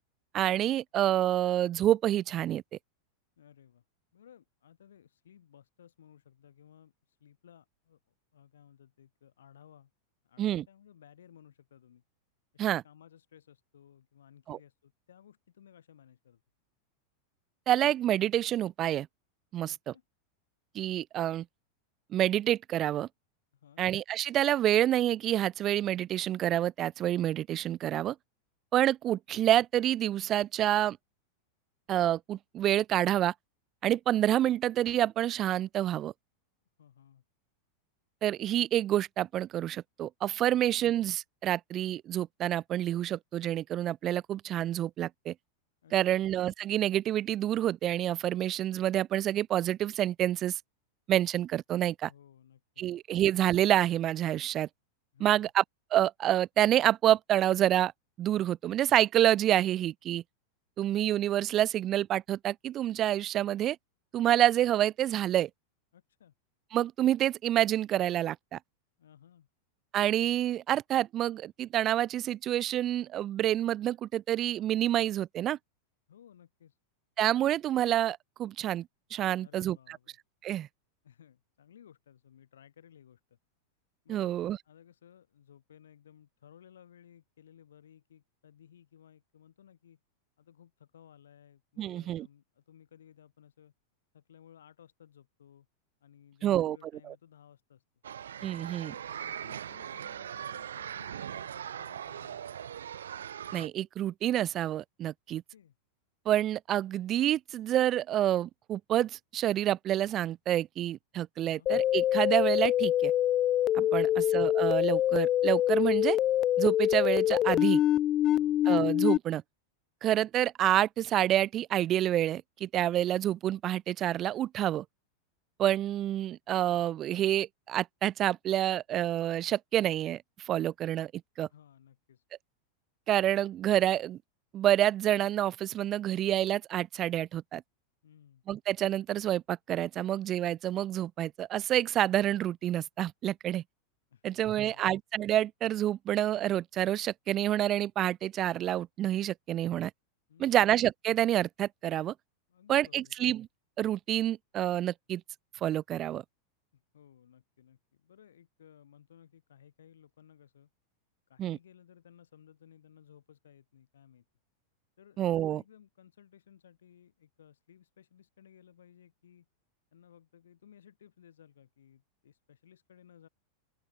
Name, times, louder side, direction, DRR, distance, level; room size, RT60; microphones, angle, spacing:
voice 1, 0.3-2.6 10.4-10.6 12.6-12.8 14.5-14.6 17.7-19.1 19.5-19.7 20.7-21.4 22.1-23.1 23.8-28.1 28.7-31.0 31.9-33.3 33.8-36.1 38.2-45.3 45.9-50.6 51.1-52.1 52.8-54.7 55.2-55.6 55.9-57.9 58.2-60.2 60.8-63.8 64.1-65.5 66.7-68.6 69.9-75.6 77.2-79.8 80.4-80.7 84.1-84.6 91.8-92.3 96.4-96.8 97.1-97.2 98.4-98.9 103.5-105.4 106.3-113.1 113.7-116.2 116.6-117.8 118.7-119.4 120.0-124.8 125.6-131.1 131.4-131.5 133.1-134.2 134.5-137.6 138.5-143.6 144.2-149.9 150.4-152.1 152.7-153.5 153.8-155.2 155.6-156.2 161.4-161.6 165.2-165.6, right 12 dB, 30° right, 0.7 m, -28 dB
voice 2, 3.4-3.8 4.1-6.9 7.2-9.9 10.2-12.0 12.5-16.4 19.7-20.0 23.5-23.8 36.8-37.2 40.5-40.8 45.8-46.3 52.1-53.2 55.1-55.5 65.9-66.3 69.0-69.5 76.1-76.7 79.3-80.2 81.0-83.4 84.0-84.3 84.6-90.0 90.4-93.7 94.1-95.7 96.0-97.8 98.8-102.4 105.3-105.8 111.4-111.7 114.0-114.2 118.3-118.7 131.5-132.2 138.0-138.4 144.1-144.9 150.3-150.8 152.5-153.1 156.7-160.7 161.3-164.3 165.0-169.5 169.9-173.3, left 9 dB, 65° left, 7.2 m, -58 dB
sound 1, 98.0-103.7, right 9 dB, 65° right, 0.3 m, -40 dB
sound 2, 111.7-119.2, left 12 dB, 30° left, 0.4 m, -25 dB
open air
figure-of-eight pair, 90°, 0 cm